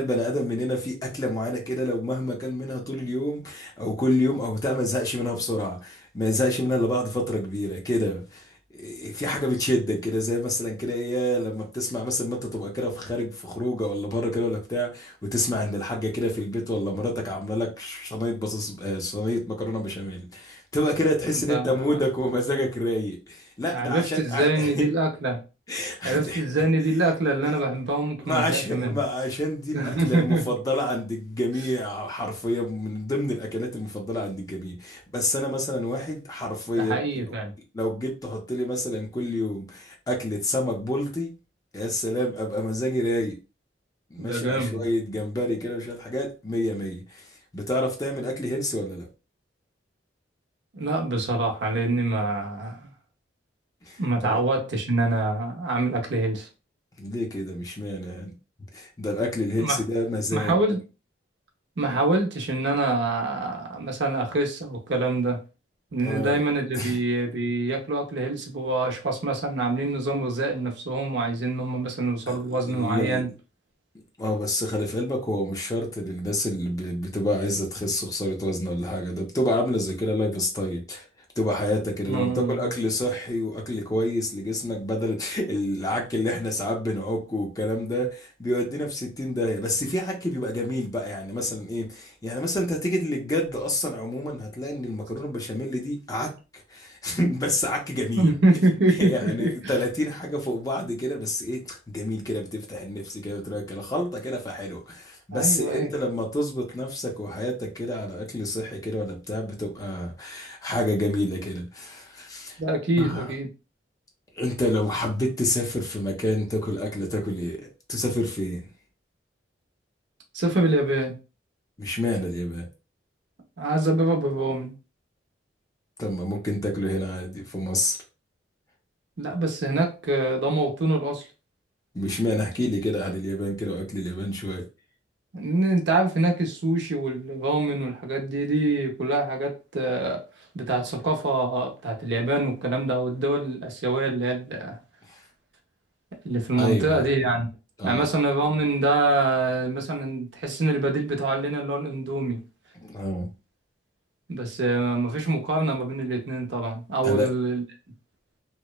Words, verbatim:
البني ادم مننا في اكله معينه كده، لو مهما كان منها طول اليوم او كل يوم او بتاع ما يزهقش منها بسرعه، ما يزهقش منها الا بعد فتره كبيره كده. إيه، في حاجه بتشدك كده، زي مثلا كده ايه لما بتسمع مثلا ما انت تبقى كده في خارج في خروجه ولا بره كده ولا بتاع، وتسمع ان الحاجه كده في البيت ولا مراتك عامله لك صينيه بطاطس، آه، صينيه مكرونه بشاميل، تبقى كده تحس ان انت انت مودك ومزاجك رايق. لا ده عرفت عشان ازاي ان دي الاكله عرفت ازاي ان دي الاكله اللي انا بحبها وممكن ما ما ازهقش عشان ما منها. عشان دي الأكلة المفضلة عند الجميع حرفيا، من ضمن الأكلات المفضلة عند الجميع. بس أنا مثلا واحد ده حرفيا حقيقي فعلا. لو جيت تحط لي مثلا كل يوم أكلة سمك بلطي، يا سلام أبقى مزاجي رايق، ده ماشي مع جامد. شوية جمبري كده وشوية حاجات مية مية. بتعرف تعمل أكل هيلسي ولا لأ؟ لا بصراحه، لاني ما ما تعودتش ان انا اعمل اكل هيلث. ليه كده؟ مش معنى يعني، ده الأكل الهيلسي ما ده ما مزاج. حاولت ما حاولتش ان انا مثلا اخس او الكلام ده، لان اه. دايما اللي بي... بياكلوا اكل هيلث بيبقوا اشخاص مثلا عاملين نظام غذائي لنفسهم وعايزين ان هم مثلا يوصلوا لوزن معين. اه بس خلي في علمك، هو مش شرط للناس اللي ب- بتبقى عايزة تخس خسارة وزن ولا حاجة، ده بتبقى عاملة زي كده لايف ستايل، بتبقى حياتك كده لما بتاكل مم. أكل صحي وأكل كويس لجسمك، بدل العك اللي احنا ساعات بنعكه والكلام ده بيودينا في ستين داهية. بس في عك بيبقى جميل بقى، يعني مثلا ايه، يعني مثلا انت هتيجي للجد أصلا عموما هتلاقي إن المكرونة البشاميل دي عك بس عك جميل يعني تلاتين حاجة فوق بعض كده، بس ايه جميل كده، بتفتح النفس كده وتراك كده خلطة كده فحلو. بس ايوه انت ايوه. لما تظبط نفسك وحياتك كده على اكل صحي كده ولا بتاع، بتبقى حاجة جميلة كده. ده اكيد اكيد. انت لو حبيت تسافر في مكان تاكل اكل، تاكل ايه؟ تسافر فين؟ سافر اليابان. مش معنى اليابان. عايز اجرب الرومن. طب ما ممكن تاكله هنا عادي في مصر. لا بس هناك ده موطنه الاصلي. مش معنى احكي لي كده عن اليابان كده واكل اليابان شوية. ان انت عارف هناك السوشي والرامن والحاجات دي دي كلها حاجات آه، بتاعت ثقافة بتاعت اليابان والكلام ده، والدول الآسيوية اللي هي اللي في ايوه المنطقة دي ايوه. يعني. يعني اه. مثلا الرامن ده مثلا تحس إن البديل بتاعه عندنا اللي هو الإندومي. اه. بس آه، مفيش مقارنة ما بين الاتنين طبعا، أو انا ال-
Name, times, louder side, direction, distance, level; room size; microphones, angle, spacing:
voice 1, 0.0-24.9 25.7-26.4 28.2-37.0 37.7-41.3 41.7-43.4 44.1-47.3 47.5-49.1 53.9-54.4 57.0-58.3 58.7-60.6 66.0-66.4 66.7-67.0 72.3-72.4 72.6-73.3 74.2-81.0 81.4-98.3 99.0-112.6 113.0-113.3 114.3-118.7 121.8-122.7 126.0-128.0 131.9-134.7 145.1-145.2 146.6-147.0 147.8-148.1 152.8-153.3 157.0-157.3, left 1 dB, 20° left, 0.5 m, -28 dB
voice 2, 21.5-22.0 23.7-25.4 26.0-29.0 29.7-30.4 36.7-37.5 44.2-44.8 50.7-52.9 54.0-56.5 59.6-59.8 60.3-60.8 61.8-65.4 65.9-73.3 82.0-82.7 97.2-97.3 98.2-99.5 105.3-105.9 112.6-113.5 120.3-121.2 123.6-124.7 129.2-131.2 135.3-140.2 140.5-144.8 146.2-147.5 147.8-152.4 154.3-157.6, right 2 dB, 70° right, 0.6 m, -25 dB
3.0 x 2.0 x 2.2 m
head